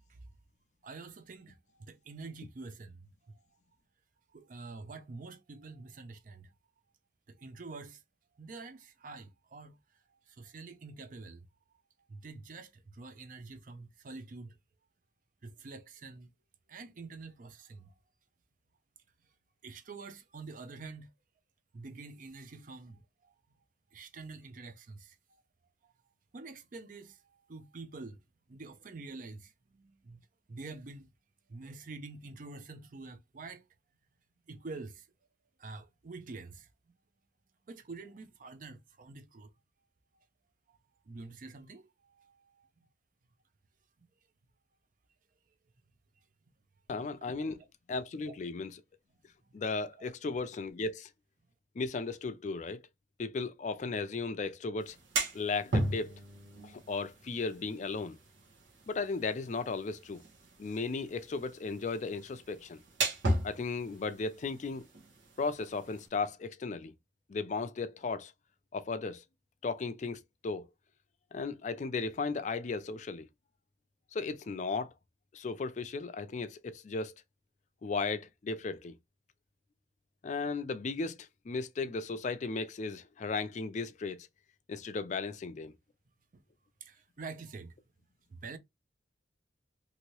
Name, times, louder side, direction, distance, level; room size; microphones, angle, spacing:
voice 1, 0.8-3.5 4.3-6.5 7.3-8.0 8.4-9.8 10.1-11.5 12.1-14.6 15.4-16.3 16.7-17.9 19.6-21.1 21.7-23.3 23.9-25.2 25.8-25.9 26.3-28.2 28.5-31.1 31.5-33.6 34.5-35.1 35.6-36.7 37.7-39.5 40.7-40.8 41.1-42.7 47.2-47.3 48.3-48.4 49.6-49.7 50.0-50.1 86.3-86.4 86.8-87.8 88.3-88.6, right 3 dB, 45° right, 0.4 m, -47 dB
voice 2, 46.9-47.6 47.9-48.8 49.5-51.1 51.8-52.8 53.2-55.0 55.3-56.1 56.6-58.2 58.9-60.2 60.6-62.8 63.4-64.9 65.4-66.9 67.3-68.3 68.7-69.2 69.6-70.7 71.3-73.3 74.1-74.9 75.3-77.1 77.8-79.0 80.2-84.3 84.7-85.7, left 4 dB, 40° left, 0.3 m, -35 dB
sound 1, 54.8-66.1, right 1 dB, 85° right, 1.0 m, -38 dB
2.9 x 2.6 x 2.9 m
head